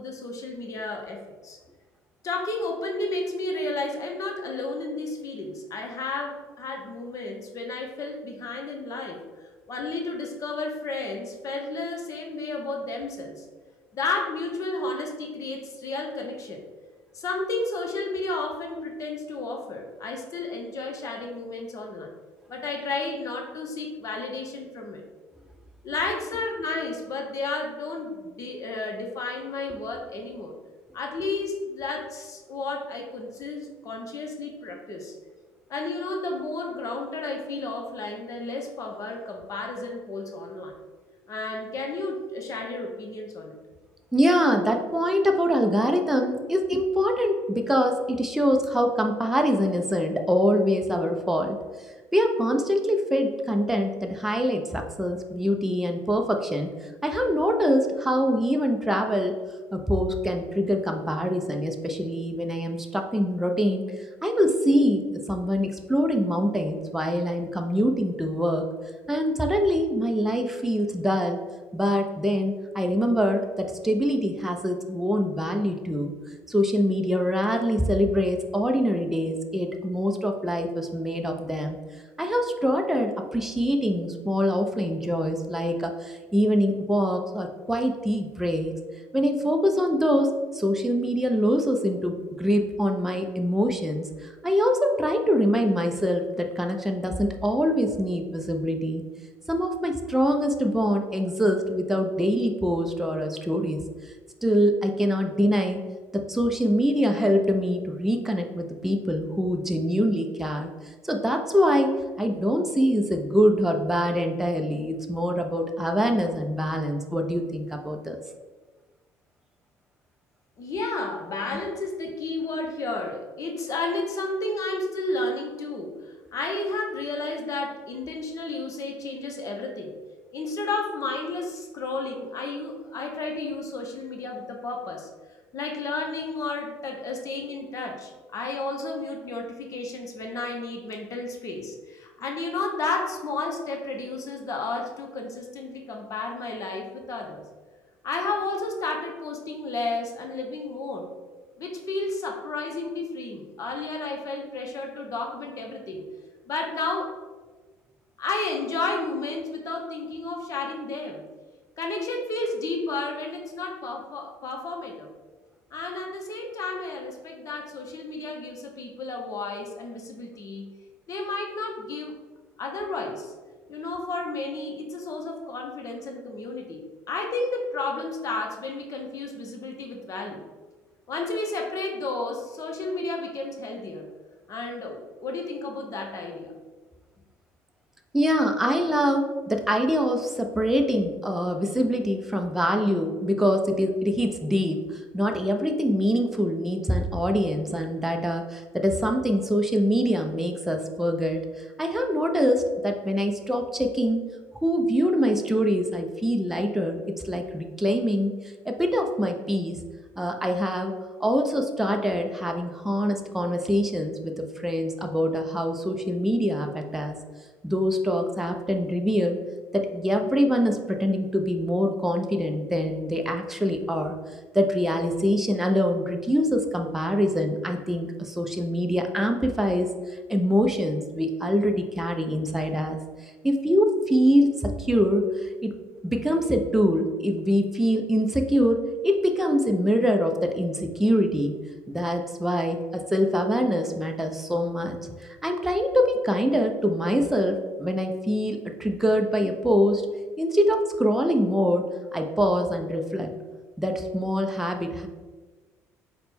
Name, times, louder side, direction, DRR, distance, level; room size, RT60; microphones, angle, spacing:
voice 1, 0.0-1.6 2.2-13.5 13.9-16.6 17.1-22.1 22.5-25.0 25.8-30.5 30.9-35.1 35.7-40.7 41.3-43.6 120.6-129.9 130.3-135.1 135.5-147.4 148.0-151.1 151.6-156.0 156.5-157.1 158.2-161.2 161.8-165.1 165.7-170.7 171.1-172.2 172.6-173.3 173.7-180.4 181.1-184.1 184.5-186.5, left 3 dB, 40° left, 2 dB, 0.7 m, -32 dB
voice 2, 44.1-51.6 52.1-56.7 57.0-59.4 59.7-63.8 64.2-68.6 69.1-71.4 71.7-76.1 76.5-81.8 82.2-88.7 89.1-99.0 99.5-103.8 104.4-105.8 106.1-110.7 111.0-111.9 112.2-118.2 188.1-194.8 195.1-204.2 204.6-208.3 208.6-209.8 210.2-210.9 211.2-217.2 217.6-219.4 219.7-224.1 224.5-233.0 233.4-235.7 236.0-241.5 241.9-245.1 245.4-250.0 250.4-251.9 252.1-253.3 253.8-255.1, equal, 5° right, 4 dB, 0.4 m, -24 dB
4.0 x 2.1 x 3.5 m, 1.3 s
hypercardioid pair, 55°, 8 cm